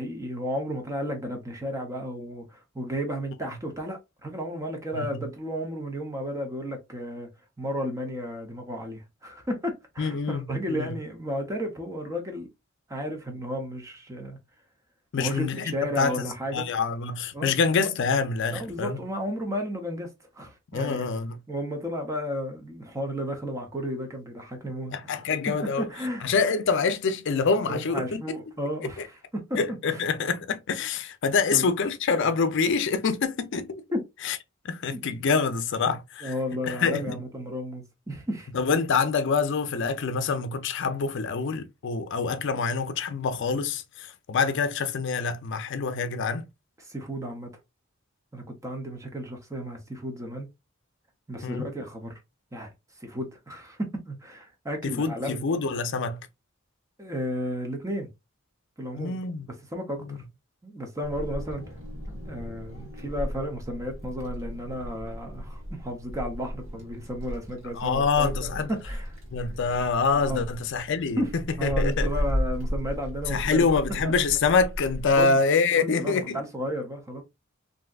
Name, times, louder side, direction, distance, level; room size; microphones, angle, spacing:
voice 1, 0.0-7.3 7.6-12.5 12.9-14.4 15.2-16.7 17.3-17.6 18.5-21.1 21.5-25.1 25.8-26.3 27.7-29.6 29.9-30.0 31.5-31.7 33.9-34.0 34.9-35.0 36.2-38.5 46.8-47.5 48.3-50.5 51.3-52.2 52.5-52.7 53.0-55.5 57.0-58.1 58.8-59.2 59.7-60.2 60.6-61.6 62.1-68.3 68.7-69.1 70.1-70.4 71.2-71.3 71.6-73.7 74.0-74.1 75.1-75.4 75.8-77.2, equal, 15° right, 0.7 m, -33 dB
voice 2, 10.0-10.4 10.8-10.9 15.1-16.2 16.5-19.0 20.7-21.4 24.9-25.9 26.2-28.2 29.6-33.8 34.2-34.4 34.6-36.3 36.7-37.2 38.5-46.5 51.4-51.7 54.8-56.2 59.0-59.5 60.1-60.2 67.8-68.7 69.3-71.2 71.6-72.1 73.3-76.4, left 5 dB, 65° left, 0.5 m, -26 dB
Wind, 61.0-75.2, equal, 75° right, 1.3 m, -34 dB
3.4 x 2.6 x 2.3 m
head